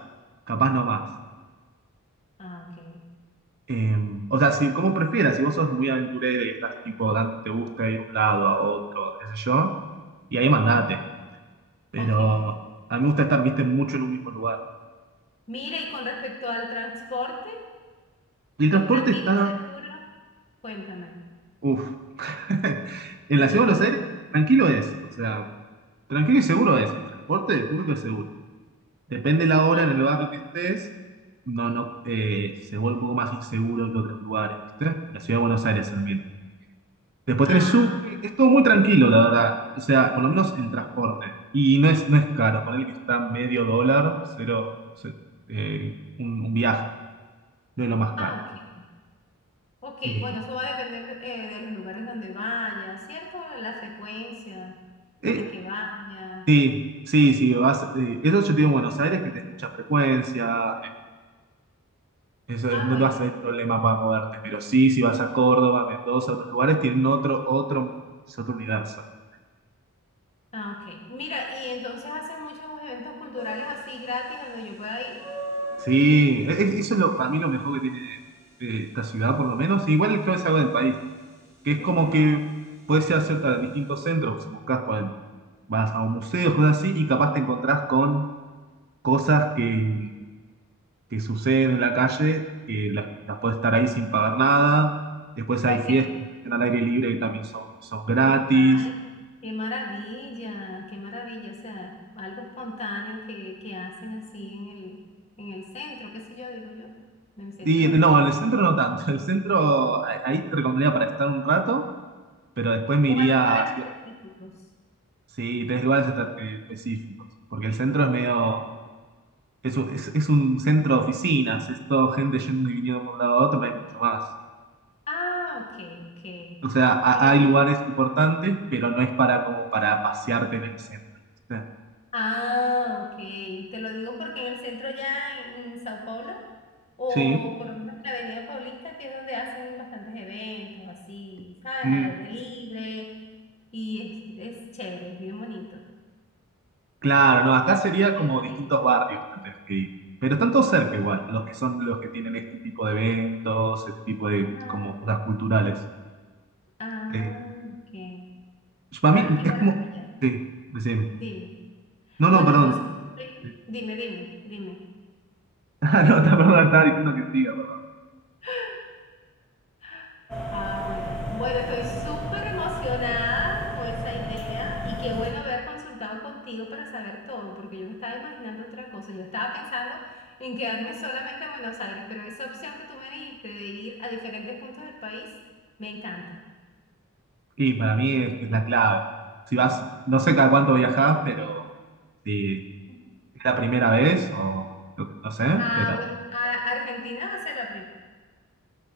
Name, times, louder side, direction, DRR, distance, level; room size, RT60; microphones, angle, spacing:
voice 1, 0.5-1.0 3.7-9.7 10.3-11.0 11.9-12.5 12.9-14.6 18.6-19.6 21.6-24.0 24.3-24.9 25.2-25.5 26.1-26.9 27.3-28.2 29.1-30.9 31.5-36.2 37.3-44.7 45.0-45.1 45.5-45.9 46.2-46.9 47.8-48.3 50.0-50.2 55.2-55.5 56.5-56.8 57.1-60.9 62.5-68.0 68.4-68.9 75.8-78.2 78.6-81.0 81.6-82.4 82.9-85.1 85.7-88.3 89.0-90.1 91.1-94.9 95.4-96.1 96.4-97.7 97.9-98.9 107.6-111.8 112.6-113.7 115.4-117.0 117.5-118.6 119.6-124.2 126.6-131.0 131.5-131.6 137.2-137.4 141.8-142.1 147.0-149.9 150.2-152.4 152.8-155.8 157.1-157.3 159.0-159.7 160.2-160.4 160.7-161.1 162.2-162.7 163.4-163.5 165.8-167.8 187.6-189.0 189.5-191.7 192.3-192.6 193.4-194.7 195.0-196.0, right 3 dB, 45° right, 9 dB, 0.7 m, -22 dB
voice 2, 2.4-3.0 4.3-4.9 12.0-12.4 15.5-17.6 18.7-19.2 19.6-20.0 20.6-21.2 23.4-23.9 29.7-30.0 37.5-38.3 48.2-48.7 49.8-54.8 55.3-56.5 62.7-63.2 70.5-75.2 81.8-82.2 86.4-86.6 95.7-96.1 98.5-98.9 99.4-105.0 105.4-106.9 107.4-108.2 113.1-113.7 114.1-114.5 125.1-126.6 127.1-127.5 132.1-136.4 137.0-143.1 143.7-145.8 148.2-148.7 154.4-154.9 156.8-158.2 159.1-160.0 161.1-161.5 162.1-162.8 163.2-163.4 163.7-164.8 168.4-168.8 169.8-170.1 170.5-185.3 185.8-186.4 192.9-193.0 195.6-197.8, left 2 dB, 30° left, 1 dB, 1.9 m, -33 dB
sound 1, 73.4-84.1, right 1 dB, 15° right, 1.7 m, -41 dB
sound 2, 170.3-175.3, equal, 5° left, 2.1 m, -32 dB
18.0 x 6.8 x 6.5 m, 1.3 s
head